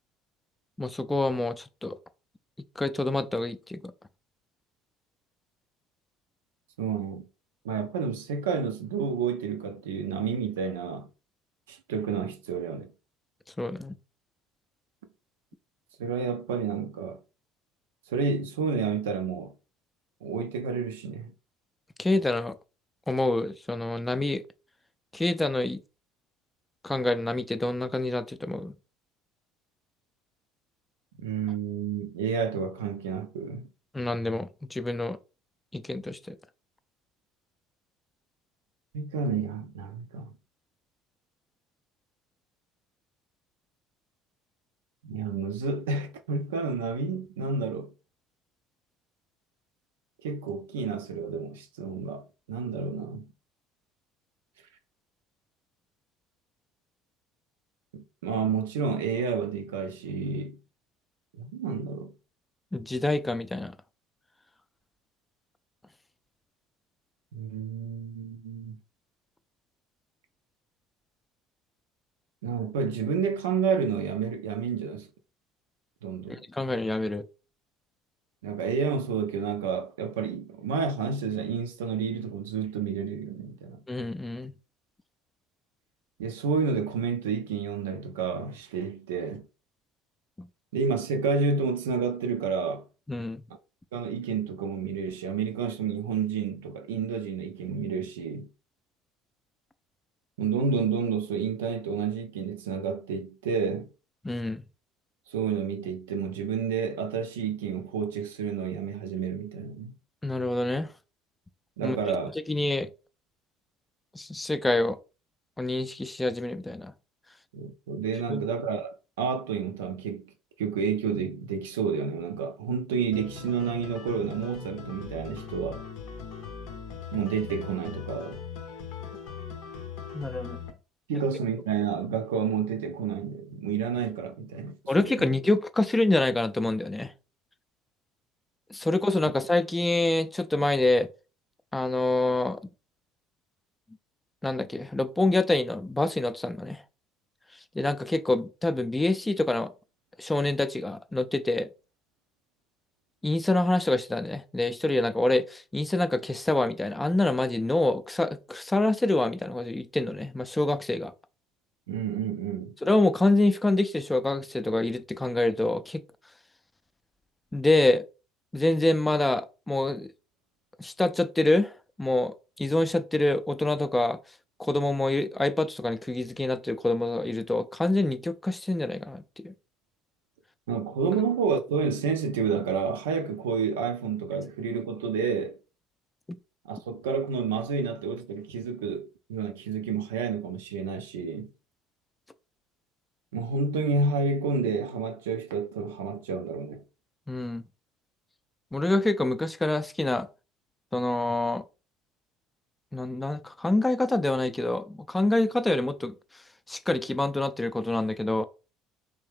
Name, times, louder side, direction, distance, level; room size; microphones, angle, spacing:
voice 1, 0.8-2.0 2.8-3.8 13.6-14.0 22.0-22.5 23.1-24.4 25.1-25.8 26.8-28.8 33.9-35.2 35.7-36.3 62.7-63.7 76.3-77.2 83.9-84.5 90.4-90.5 93.1-93.4 104.2-104.6 110.2-110.9 111.8-112.0 112.5-112.9 114.1-115.0 115.6-116.9 118.3-118.5 130.1-130.6 131.1-131.2 134.9-137.1 138.7-141.1 141.7-142.6 144.4-146.8 147.7-149.7 150.2-151.7 153.2-161.1 162.8-166.0 167.5-168.0 168.5-170.1 170.8-171.7 172.0-174.2 174.6-179.5 186.3-186.4 197.3-197.6 198.7-200.3 200.9-201.6 202.9-206.1 206.7-208.4, left 2 dB, 15° left, 0.4 m, -26 dB
voice 2, 6.8-7.3 7.6-11.1 11.7-12.9 16.0-17.2 18.1-19.5 20.2-21.3 31.2-33.7 38.9-40.3 45.0-47.9 50.2-53.3 57.9-60.6 61.4-62.1 67.3-68.8 72.4-75.1 76.0-76.4 78.4-83.8 86.2-89.4 90.7-92.8 93.9-98.5 100.4-103.9 105.3-109.9 111.8-112.3 117.5-120.3 120.6-125.8 127.1-128.4 131.1-135.3 161.9-162.8 180.7-185.6 186.6-191.5 193.3-196.8, right 5 dB, 75° right, 0.4 m, -30 dB
sound 1, 123.1-130.7, left 6 dB, 60° left, 0.6 m, -40 dB
3.4 x 2.7 x 3.2 m
figure-of-eight pair, 60°, 0 cm